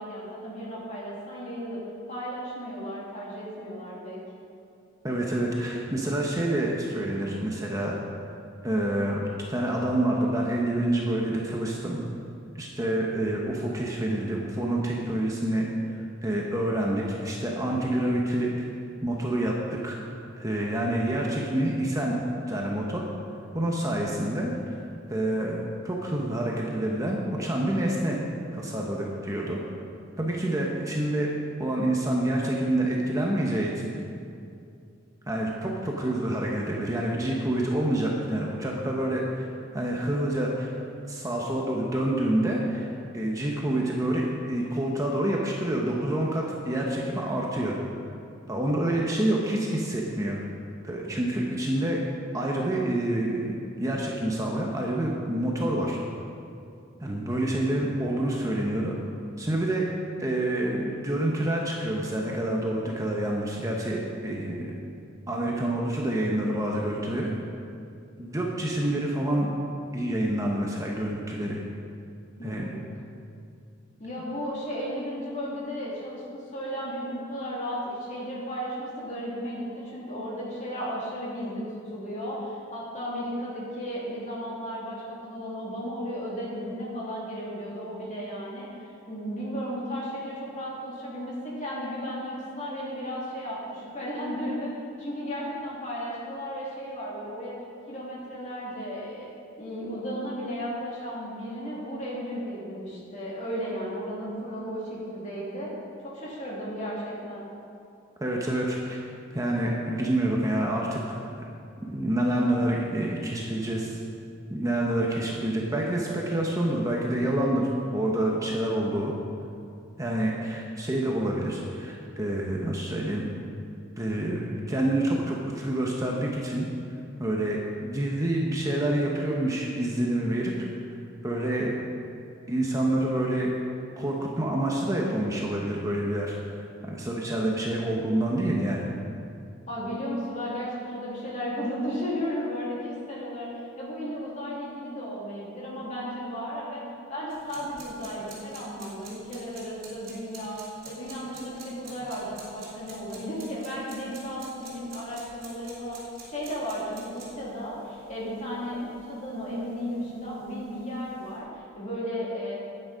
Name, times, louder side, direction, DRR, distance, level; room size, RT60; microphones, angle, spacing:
voice 1, 0.0-1.8 2.1-4.2 72.4-72.9 74.0-81.7 81.9-94.7 95.0-97.5 97.9-99.3 99.6-105.7 106.0-107.5 139.7-146.8 147.1-162.5, equal, 40° left, -6 dB, 3.2 m, -34 dB
voice 2, 5.0-8.0 8.6-12.0 12.6-18.7 19.0-20.0 20.4-22.2 22.5-23.0 23.5-24.7 25.1-28.2 28.5-29.6 30.2-31.3 31.6-33.9 35.3-39.5 39.7-40.7 41.1-47.8 48.5-50.4 50.8-52.0 52.3-56.0 57.0-58.9 59.4-59.8 60.2-64.7 65.3-67.3 68.2-69.5 69.9-71.6 72.4-72.7 108.2-109.0 109.3-111.0 111.8-114.0 114.5-119.1 120.0-123.2 124.0-126.7 127.2-130.5 131.2-131.9 132.5-133.5 134.0-136.3 136.9-138.9, right 1 dB, 15° right, -2 dB, 1.0 m, -27 dB
sound 1, 147.3-161.4, right 3 dB, 50° right, 2.8 m, -49 dB
12.0 x 9.1 x 5.1 m, 2.5 s
head